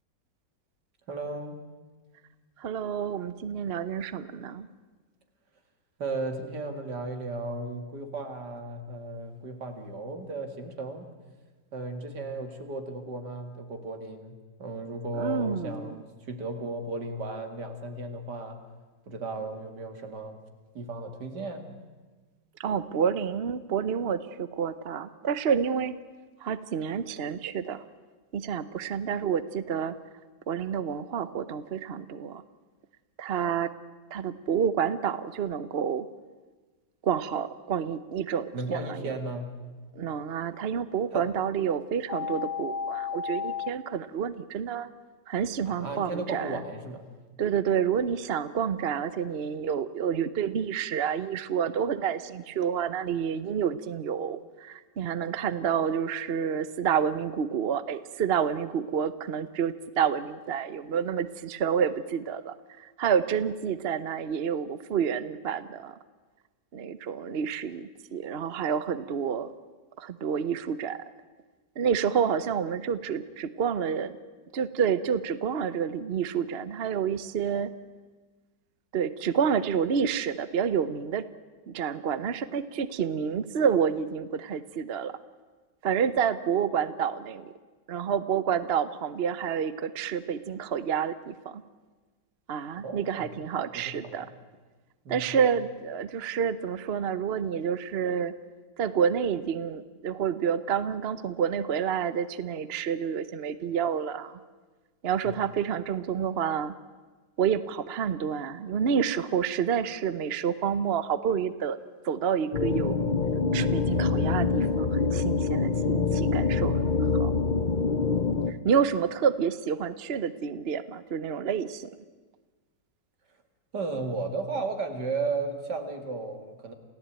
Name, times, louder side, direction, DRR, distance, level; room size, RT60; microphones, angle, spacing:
voice 1, 1.1-1.6 6.0-11.1 11.7-14.3 14.6-18.6 19.1-20.4 20.7-21.7 38.5-39.5 41.1-41.2 45.7-47.0 92.8-93.3 93.7-94.3 95.0-95.3 105.2-105.4 123.7-126.7, right 3 dB, 65° right, 6 dB, 2.8 m, -35 dB
voice 2, 2.6-4.7 15.1-16.0 22.6-25.9 26.4-27.8 28.3-30.0 30.5-32.4 33.2-33.7 34.1-36.1 37.0-39.2 40.0-44.9 45.3-46.6 47.4-65.9 66.7-69.5 70.0-71.0 71.8-74.2 74.5-77.7 78.9-81.2 81.7-85.2 85.8-87.5 87.9-91.6 92.5-94.3 95.1-98.3 98.8-104.4 105.0-106.8 107.4-111.8 112.0-113.0 113.5-117.3 118.5-121.9, right 7 dB, 50° right, 13 dB, 0.8 m, -29 dB
sound 1, 42.1-43.7, left 6 dB, 10° left, 1.4 m, -32 dB
sound 2, 112.5-118.5, left 4 dB, 40° left, 0.8 m, -25 dB
28.0 x 16.0 x 8.9 m, 1.3 s
omnidirectional pair, 1.9 m